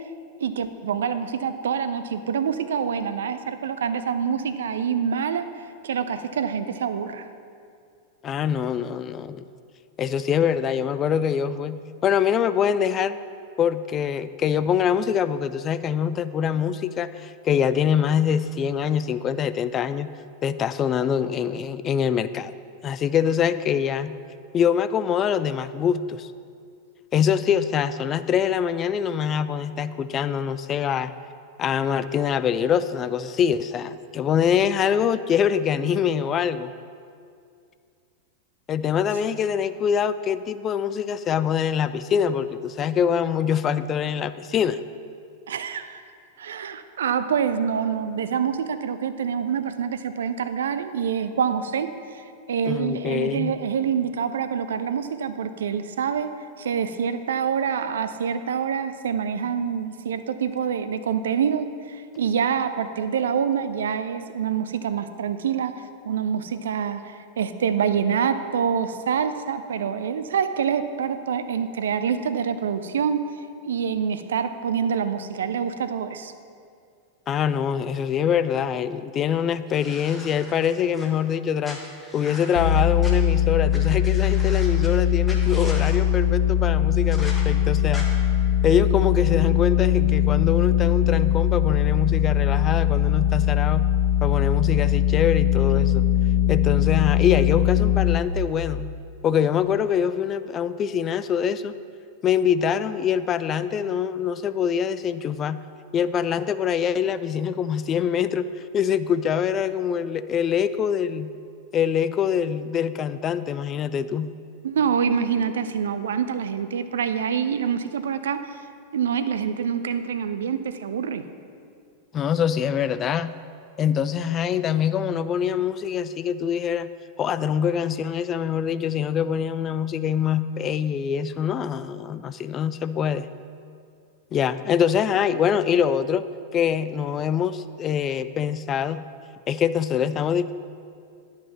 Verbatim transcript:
y que ponga la música toda la noche, y pura música buena, nada de estar colocando esa música ahí mala que lo que hace es que la gente se aburra. Ah, no, no, no. Eso sí es verdad, yo me acuerdo que yo fui... Bueno, a mí no me pueden dejar porque que yo ponga la música, porque tú sabes que a mí me gusta pura música que ya tiene más de cien años, cincuenta, setenta años de estar sonando en, en, en el mercado. Así que tú sabes que ya yo me acomodo a los demás gustos. Eso sí, o sea, son las tres de la mañana y no me van a poner a estar escuchando, no sé, a, a Martina la Peligrosa, una cosa así. O sea, hay que poner algo chévere que anime o algo. El tema también es que tener cuidado qué tipo de música se va a poner en la piscina, porque tú sabes que juegan muchos factores en la piscina. Ah, pues no, no. De esa música creo que tenemos una persona que se puede encargar y es Juan José. Él, okay. él, él es el indicado para colocar la música porque él sabe que de cierta hora a cierta hora se manejan cierto tipo de, de contenido y ya a partir de la una ya es una música más tranquila, una música este, vallenato, salsa, pero él sabe que él es experto en crear listas de reproducción y en estar poniendo la música, a él le gusta todo eso. Ah, no, eso sí es verdad, él tiene una experiencia, él parece que, mejor dicho, tra- hubiese trabajado en una emisora. Tú sabes que esa gente de la emisora tiene su horario perfecto para música perfecta, o sea, ellos como que se dan cuenta de que cuando uno está en un trancón para ponerle música relajada, cuando uno está zarado para poner música así chévere y todo eso. Entonces, ajá, y hay que buscarse un parlante bueno, porque yo me acuerdo que yo fui una, a un piscinazo de eso, me invitaron y el parlante no, no se podía desenchufar. Y el parlante por allá en la piscina como a cien metros y se escuchaba, era como el, el eco, del, el eco del, del cantante, imagínate tú. No, imagínate, así no aguanta la gente por allá y la música por acá, no, la gente nunca entra en ambiente, se aburre. No, eso sí es verdad. Entonces, ay, también como no ponía música así que tú dijeras, oh, tronco de canción esa, mejor dicho, sino que ponían una música ahí más bella y eso, no, no, no, así no se puede. Ya, entonces, ay, bueno, y lo otro que no hemos eh, pensado es que nosotros estamos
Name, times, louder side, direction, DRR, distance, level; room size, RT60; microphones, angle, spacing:
voice 1, 0.4-5.5 5.8-7.3 45.5-46.0 46.4-51.9 52.5-56.3 56.6-73.3 73.6-76.3 114.6-118.4 118.9-121.2, right 7 dB, 65° right, 11 dB, 0.5 m, -26 dB
voice 2, 8.2-9.5 10.0-13.2 13.6-20.1 20.4-22.5 22.8-24.1 24.5-26.3 27.1-31.1 31.6-36.7 38.7-44.8 52.7-53.5 77.3-81.8 82.1-88.1 88.6-93.9 94.2-96.0 96.5-98.9 99.2-101.7 102.2-105.6 105.9-108.5 108.7-111.3 111.7-114.3 122.1-123.3 123.8-126.9 127.2-133.3 134.3-136.2 136.5-139.0 139.5-140.5, left 8 dB, 30° left, 13 dB, 0.3 m, -24 dB
sound 1, 79.7-81.1 81.6-83.1 83.7-83.8 84.0-84.9 85.3-86.0 87.1-87.4 87.9-88.0, left 1 dB, 5° left, 1.5 m, -40 dB
sound 2, 82.6-98.2, left 10 dB, 70° left, 1.2 m, -21 dB
11.0 x 5.6 x 5.8 m, 2.3 s
figure-of-eight pair, 90°, 0 cm